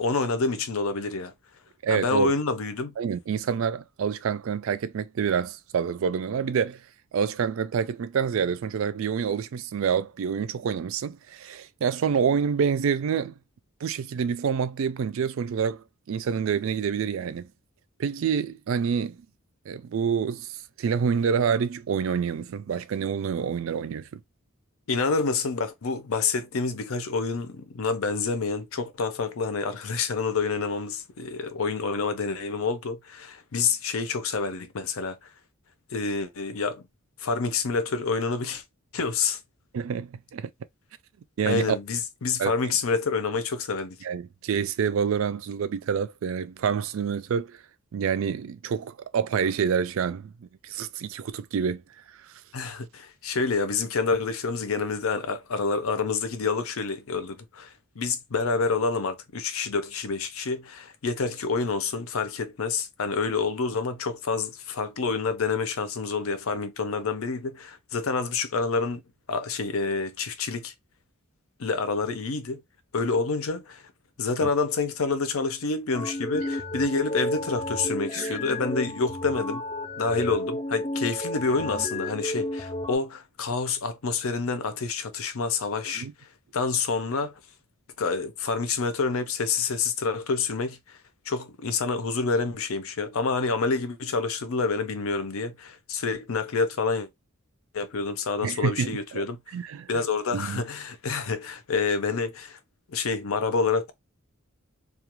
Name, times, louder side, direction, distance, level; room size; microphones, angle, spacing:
voice 1, 0.0-1.3 1.9-2.9 24.9-35.2 35.9-36.8 37.2-38.6 38.9-39.4 41.4-44.0 52.5-69.0 69.3-70.7 71.6-72.6 72.9-73.8 74.2-79.6 80.0-86.1 86.5-87.3 88.0-90.8 91.3-97.1 97.7-99.4 99.9-102.6 102.9-103.9, left 4 dB, 80° left, 0.6 m, -28 dB
voice 2, 1.8-2.3 3.0-6.8 7.1-13.3 13.8-17.5 18.0-19.2 19.7-24.2 39.7-40.5 41.4-41.8 42.4-42.7 44.0-47.6 47.9-50.3 50.6-51.8 74.4-74.5 78.1-78.4 80.2-80.3 86.0-86.1 98.4-99.3 99.5-100.0 100.3-100.6, right 7 dB, 65° right, 0.3 m, -27 dB
sound 1, 75.9-83.0, left 1 dB, 30° left, 0.5 m, -32 dB
2.3 x 2.3 x 3.0 m
head